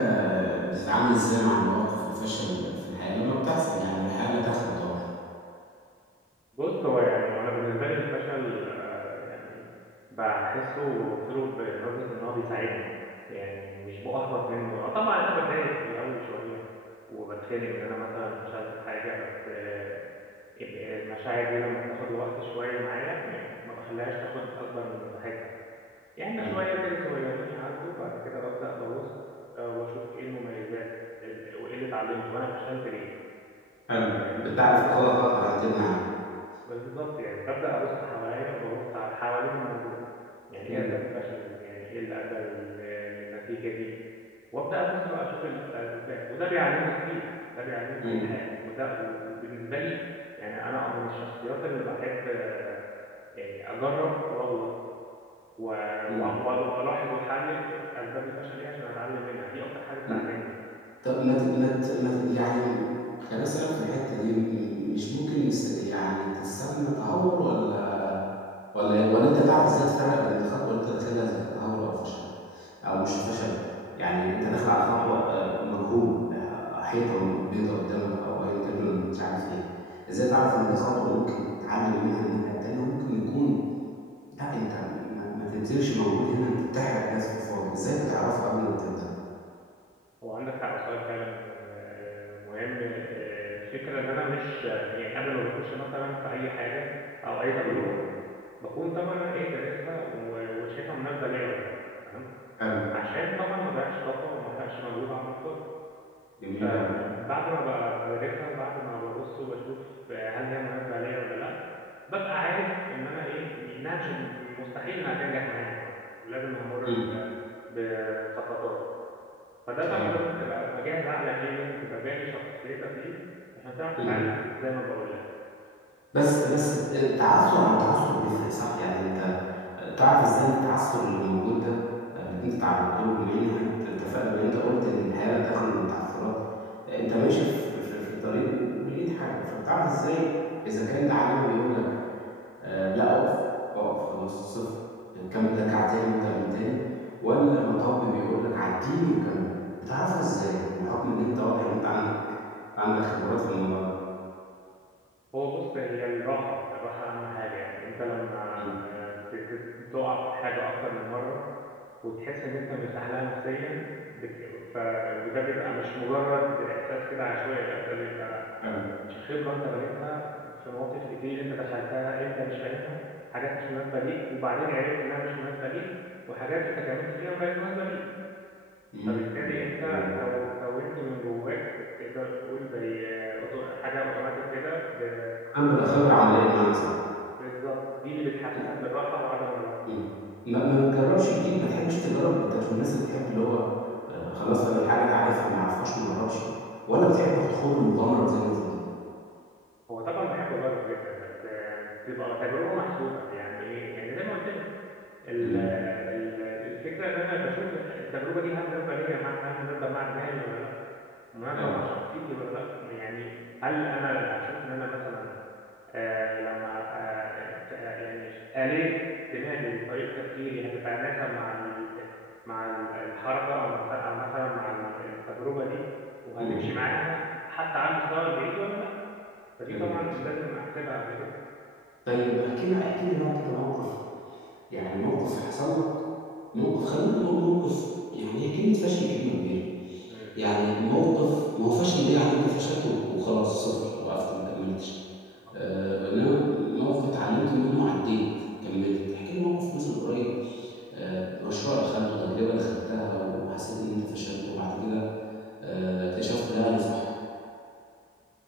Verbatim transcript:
آآ بتتعامل إزاي مع مواقف الفشل في الحياة لمّا بتحصل يعني حاجة تحصل طبعًا؟ بُص، هو يعني هو أنا بالنسبة لي الفشل آآ يعني باحسّه وبابُص له بنظرة إن هو بيساعدني، يعني مش بأحبط منّه. آه طبعًا أنا باتضايق في الأول شوية وباتخنق إن أنا مثلًا فشلت في حاجة، بس ال المشاعر دي لمّا بتاخُد وقت شوية معايا م ما باخلّيهاش تاخُد أكبر من مساحتها. يعني أيوه. شوية كده صغيّرين يعدّوا، بعد كده بابدأ بابُص آآ وأشوف إيه المميزات ال وإيه اللي اتعلّمته وأنا فشلت ليه. حلو، آآ بتعرف تاخدها خطوة تانية يعني. بالضبط، يعني بابدأ أبُص حواليّا وبابُص ع حوالين الموضوع، يعني إيه إمم. أسباب الفشل، يعني إيه اللي أدّى لل للنتيجة دي، وأبدأ أبُص بقى أشوف الأسباب، وده بيعلّمني كتير، ده بيعلّمني كتير إمم. الحقيقة، وده وبالنسبة لي يعني أنا من الشخصيات اللي باحب يعني أجرّب وأغلط و و إمم. و وألاحظ وأحلّل أسباب الفشل إيه عشان أتعلّم منها، دي أكتر حاجة إمم. بتعجبني. طب ما ت ما ت ما ت يعني م خلّيني أسألك في الحتّة دي، م مش ممكن نس يعني تسمّى تهوّر والّا والّا إيه؟ والّا أنت بتعرف إزاي تفرّق بين الخطوة اللي أنت داخلها زي تهوّر أو فشل أو مش فشل؟ يعني أنت داخل على خطوة آآ مجهول، ح حيطة م بيضا قدّامك أو أيًا كان لون مش عارف إيه، إزاي تعرف إن دي خطوة ممكن تتعلّم منها الناحية التانية وممكن يكون لأ، أنت ما ما تبذلش مجهود هنا، أنت بتحرق جاز في الفاضي، إزاي بتعرفه قبل ما تبدأ؟ هو عندك حق، سؤال فعلًا آآ مهم. آآ الفكرة إن أنا مش يعني قبل ما باخُش مثلًا في أي حاجة أو أي إمم. تجربة، باكون طبعًا أنا إيه، دارسها و وشايفها مناسبة ليّا والّا لأ، تمام، حلو. عشان طبعًا ما أضيّعش طاقة وما أحرقش مجهود على الفاضي. جميل أوي. فبعد ما ب بادرسها وبعد ما بابُص وباشوف هل هي مناسبة ليّا والّا لأ، بابقى عارف إن أنا إيه، م إنها مش مستحيل إنها تنجح معايا طبعًا، لازم هامُر إمم. ب بسقطات. فده طبعًا أيوه. لازم تبقى مجهّز عقلك ليه، ولازم تبقى جاهز شخصيتك ليه، عشان تعرف إمم. تتعلّم زي ما باقول لك. بس بس التعثُّر عن تعثُّر بيفرق صح؟ يعني أنت تعرف إزاي التعثُّر اللي موجود ده آآ اللي أنت اتعرّضت له بما إن إحنا ات اتفقنا بما إن أنت قُلت إن الحياة لا تخلو من تعثُّرات، أ أنت ماشي في في في طريق و ولقيت حاجة، فبتعرف إزاي إذا كان ده علامة بيقول لك آآ لأ أُقف، أُقف خلاص صفر، كم ارجع تاني وابدأ من تاني، والّا مطب بيقول لك عدّيني وكمّل، بتعرفها إزاي بحُكم إن أنت واضح إن أنت عندك عندك خبرات في الموضوع ده؟ هو بُص، هي الراحة، الراحة أهم حاجة، يعني أنت لمّا إمم. آآ ت ت تُقع في حاجة أكتر من مرّة وتحس إن أنت مرتاح لها نفسيًا بت ف وده بيبقى مش مجرّد إحساس كده عشوائي، لأ ده بيبقى حلو. ش خبرة أنت بنيتها في مواقف كتير أنت دخلتها أنت مش فاهمها، حاجات مش مناسبة ليك، وبعدين عرفت إنها مش مناسبة ليك، وحاجات أنت كمّلت فيها وبقت مناسبة ليك. إمم. فبالتالي أنت جميل. كو كوّنت من جواك تقدر تقول زي أوتو حاجة أوتوماتيك كده ب خبرة خبرة عملية بمعنى أصح. بالضبط، دي اللي بتحسّسك بالراحة وعدم الوقت. إمم. ما ما بتجرّبش جديد، ما تحبّش تجرّب، أنت مش من الناس اللي بتحب اللي هو آآ خلاص لو الحاجة أنا عارفها ما أعرفهاش ما أجرّبش، والّا بتحب تخوض المغامرة زي ما تيجي؟ هو طبعًا باحب أجرّب جدًا، بس تبقى تجربة محسوبة، يعني إيه، يعني زي ما قُلت لك ال إمم. ال الفكرة إن أنا باشوف ال التجربة دي هل مناسبة ليّا، مع هل مناسبة مع دماغي والّا لأ، مناسبة أيوه. مع شخصيتي والّا لأ، يعني هل أنا هاشوف إن أنا مثلًا آآ لمّا أبقى ت يعني ش آلية دماغي وطريقة تفكيري هتتناسب مع ال مع ال الحركة أو مث أو مثلًا مع ال التجربة دي، إمم. وهتمشي معاها حتى على المستوى البعيد والّا لأ، فدي جميل. طبعًا لازم أحسبها قبل كده. طيب احكِ لنا احكِ لي بقى كده موقف، يعني موقف حصل لك، موقف خلّينا نقول موقف، يعني هي كلمة فشل كلمة كبيرة، إمم. يعني موقف ما هو فشل ده يعني أنت فشلت و وخلاص صفر وقفت ما كمّلتش. آآ إنما موقف اتعلّمت منّه وعدّيت، كمّلت، احكِ لي موقف مثلًا قريب، آآ مشروع دخلته، تجربة دخلتها وحسّيت إن أنت فشلت وبعد كده آآ اكتشفت لأ أنا صح.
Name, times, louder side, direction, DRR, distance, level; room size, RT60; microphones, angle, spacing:
voice 1, 0.0-5.1 26.4-26.5 33.9-34.1 34.4-36.0 40.7-40.9 48.0-48.2 56.1-56.2 60.1-60.2 61.0-62.9 63.2-68.2 68.7-72.2 72.5-73.5 74.0-79.6 80.1-83.6 84.3-89.1 97.6-97.8 102.6-102.8 106.4-106.9 116.8-117.0 119.9-120.1 124.0-124.2 126.1-136.3 136.8-140.2 140.6-141.8 142.6-143.3 143.7-144.7 145.1-146.8 147.2-152.1 152.8-153.9 158.6-158.7 168.6-168.8 178.9-179.6 179.8-180.1 185.5-186.9 189.9-190.0 190.4-196.4 196.9-198.8 205.4-205.7 211.5-211.7 226.4-226.6 229.7-229.9 232.1-233.9 234.7-235.8 236.5-237.8 238.1-239.6 239.9-244.9 245.5-248.2 248.6-255.0 255.6-257.1, equal, 85° left, -7 dB, 0.9 m, -26 dB
voice 2, 6.6-9.7 10.1-12.9 13.3-16.6 17.1-20.0 20.6-25.5 26.2-29.1 29.5-30.8 31.2-33.1 34.1-34.9 36.7-40.0 40.5-43.9 44.5-50.0 50.4-52.8 53.3-54.7 55.6-60.5 75.1-75.2 90.2-96.9 97.2-98.0 98.6-101.7 102.1-102.3 102.9-105.6 106.6-111.6 112.1-117.3 117.7-118.8 119.7-123.2 123.6-125.2 147.3-147.6 155.3-161.4 162.0-168.5 169.1-170.3 170.6-173.0 173.3-175.9 176.3-178.0 179.0-185.3 185.7-186.0 187.4-189.9 199.9-204.7 205.2-210.8 211.3-213.3 213.6-215.3 215.9-218.9 219.3-222.1 222.5-225.8 226.2-228.9 229.6-231.3 240.1-240.3 245.5-245.6, equal, 10° right, -11 dB, 0.4 m, -32 dB
2.9 x 2.3 x 4.1 m, 2.4 s
head